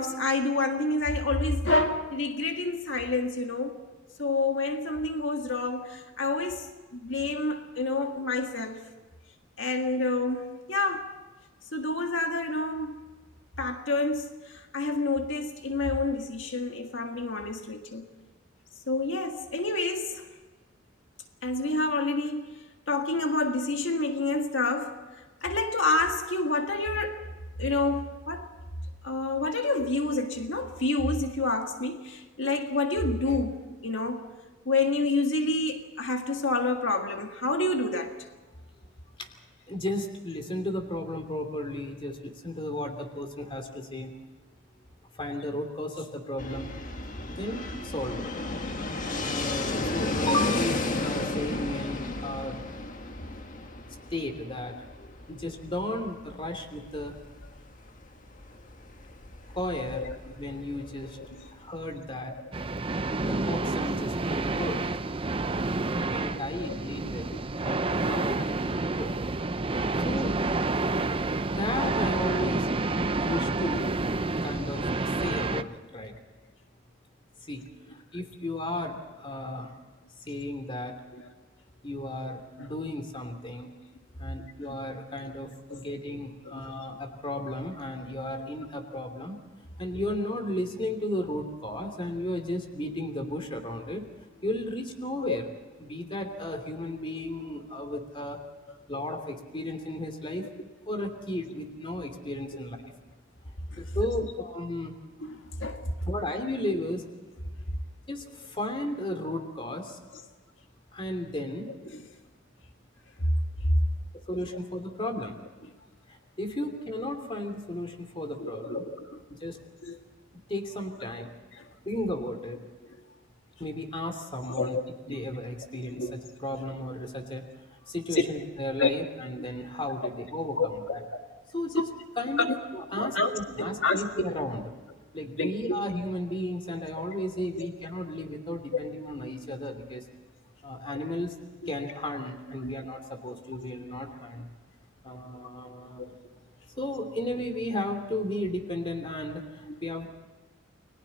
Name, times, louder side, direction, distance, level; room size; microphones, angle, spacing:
voice 1, 0.0-3.8 4.2-8.8 9.6-11.1 11.7-13.0 13.6-18.1 18.9-20.3 21.4-22.6 22.9-25.0 25.4-27.3 27.6-28.5 29.0-34.3 34.7-38.2 59.9-60.2 61.2-61.5 66.7-66.8 67.3-67.4 67.8-68.3 81.1-81.3 82.6-82.7 85.7-85.8 86.5-86.6 95.2-95.4 100.4-100.5 103.7-103.8 105.2-105.9 111.9-112.0 118.4-119.2 119.8-120.0 121.6-121.7 124.6-124.8 125.1-125.2 126.0-126.1 128.1-128.2 128.8-128.9 130.6-130.7 133.0-133.3 133.8-134.0 135.4-135.5 137.5-137.7 142.6-142.7, left 3 dB, 80° left, 1.7 m, -28 dB
voice 2, 39.7-44.1 45.1-46.7 47.3-48.3 49.2-52.6 54.1-57.2 59.5-60.1 60.3-61.2 61.5-62.4 63.2-64.9 66.0-67.4 67.6-69.2 70.0-70.3 71.6-73.9 74.4-76.1 77.4-79.8 80.3-81.0 81.8-83.8 84.2-89.4 89.8-94.1 94.4-95.5 95.8-98.4 98.9-100.5 100.9-102.8 103.8-104.9 106.1-107.1 108.1-110.0 110.9-111.7 114.3-115.4 116.1-118.8 119.3-119.6 120.5-121.3 121.8-122.6 123.6-124.8 125.1-127.4 127.9-130.6 130.9-131.0 131.5-131.8 132.2-134.6 135.1-140.0 140.6-141.3 141.7-144.5 145.0-146.1 146.8-150.1, left 1 dB, 30° left, 3.0 m, -34 dB
Fixed-wing aircraft airplane, 46.4-62.1, left 2 dB, 45° left, 1.7 m, -34 dB
sound 1, 62.5-75.6, right 2 dB, 30° right, 0.7 m, -29 dB
30.0 x 21.5 x 4.3 m
head